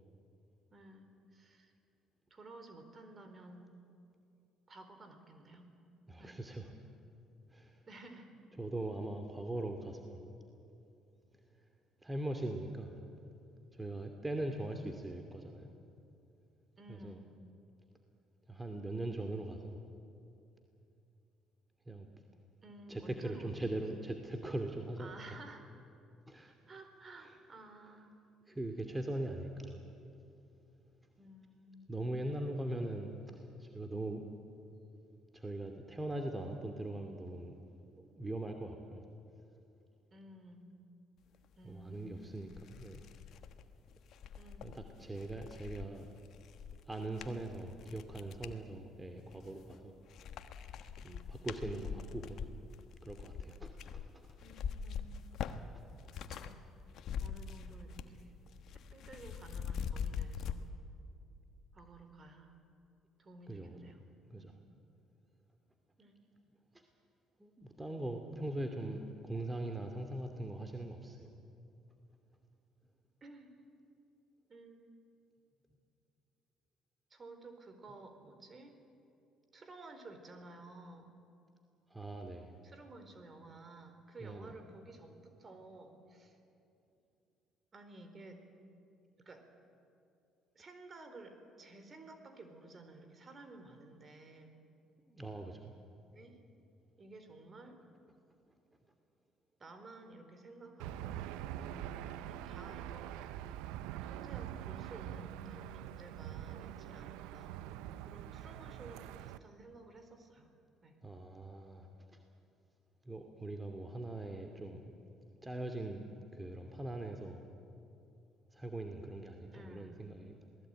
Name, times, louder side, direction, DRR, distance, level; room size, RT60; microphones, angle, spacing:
voice 1, 0.7-1.7 2.3-3.7 4.7-5.7 6.2-6.4 7.9-8.3 16.8-17.2 22.6-24.0 25.0-25.7 26.7-28.2 31.2-32.1 40.1-40.7 41.6-42.3 44.4-44.8 51.7-52.0 54.4-55.6 56.1-56.6 57.2-58.3 58.9-60.7 61.7-62.6 63.2-64.0 64.3-64.5 66.0-66.2 73.2-73.5 74.5-74.8 77.1-78.8 79.5-81.1 82.6-86.4 87.7-88.4 89.2-89.5 90.5-94.6 96.1-96.4 97.0-97.8 99.6-103.6 104.0-110.5 110.8-111.0 119.5-120.0, right 2 dB, 40° right, 7 dB, 4.2 m, -54 dB
voice 2, 6.1-6.7 7.5-7.8 8.6-10.2 12.0-12.9 13.7-15.7 16.9-17.2 18.5-19.8 21.9-22.1 22.9-25.1 26.3-26.6 28.5-30.1 31.9-34.3 35.3-37.6 38.0-39.0 41.6-43.1 44.6-46.1 46.9-49.9 51.0-52.4 53.0-54.4 55.7-55.8 63.5-63.8 64.3-64.5 66.7-66.8 67.4-71.3 81.9-82.5 84.2-84.5 95.0-95.7 98.5-98.6 111.0-111.9 113.1-115.0 115.4-117.5 118.5-120.4, right 1 dB, 15° right, 5 dB, 2.7 m, -41 dB
sound 1, 41.9-42.0 42.4-48.6 49.2-49.8 50.1-56.5 56.8-58.2 58.5-60.6, left 7 dB, 65° left, 1.3 m, -43 dB
Aircraft / Engine, 100.8-109.4, right 11 dB, 75° right, 0.8 m, -44 dB
27.0 x 19.0 x 9.1 m, 2.6 s
hypercardioid pair, 55°, 0 cm